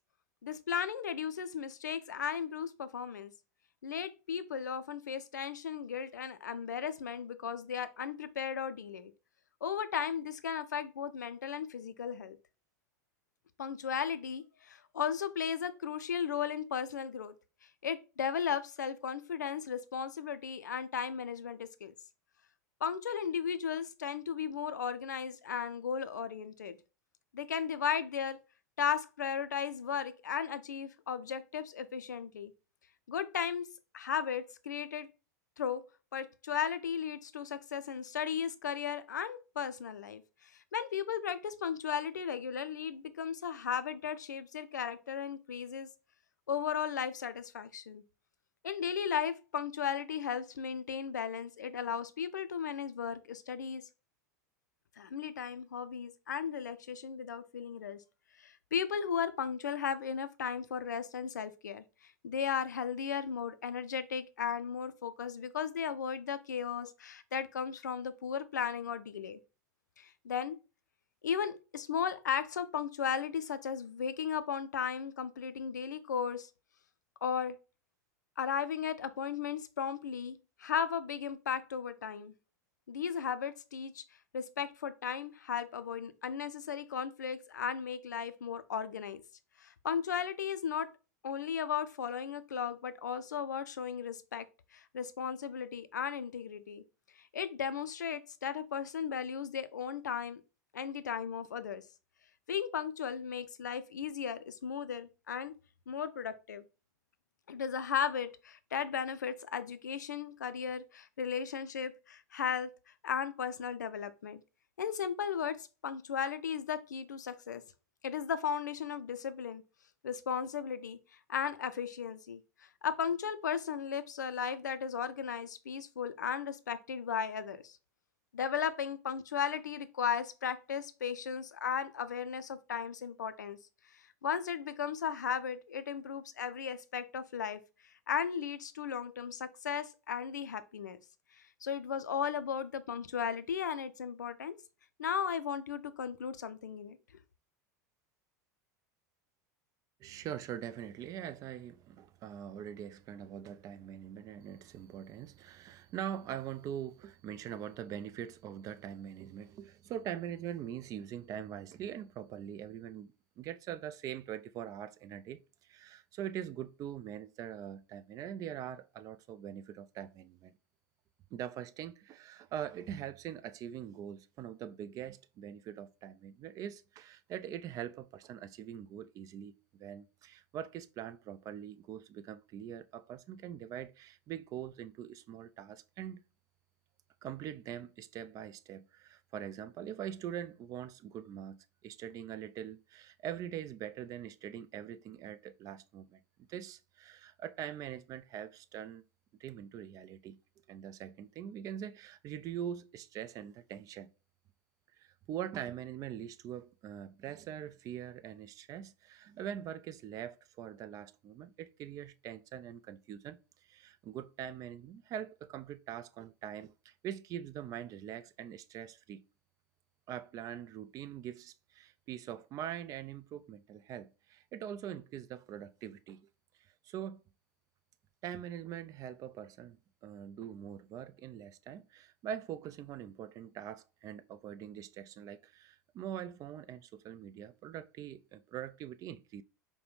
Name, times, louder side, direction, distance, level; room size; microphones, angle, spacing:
voice 1, 0.4-3.3 3.8-9.1 9.6-12.4 13.6-17.3 17.8-21.9 22.8-26.8 27.3-28.4 28.8-32.5 33.1-33.7 33.9-35.1 35.6-35.8 36.1-40.2 40.7-45.9 46.5-48.0 48.6-53.8 55.0-58.0 58.4-61.8 62.2-69.4 70.0-70.6 71.2-76.5 77.2-77.6 78.4-82.3 82.9-84.0 84.3-89.2 89.6-90.9 91.2-94.4 94.7-96.8 97.3-100.4 100.7-101.8 102.5-105.5 105.9-106.6 107.5-112.7 113.0-114.4 114.8-117.6 118.0-119.6 120.0-121.0 121.3-122.4 122.8-127.8 128.3-133.6 134.2-137.6 138.1-141.0 141.6-144.6 145.0-147.0, left 7 dB, 85° left, 0.4 m, -35 dB
voice 2, 150.0-170.5 171.3-186.2 187.2-199.0 199.4-200.4 200.7-204.1 205.0-213.4 213.7-219.2 220.1-226.3 226.8-227.2 228.2-229.8 230.0-239.4, right 10 dB, 40° right, 0.3 m, -43 dB
4.8 x 2.1 x 3.1 m
hypercardioid pair, 85°, 9 cm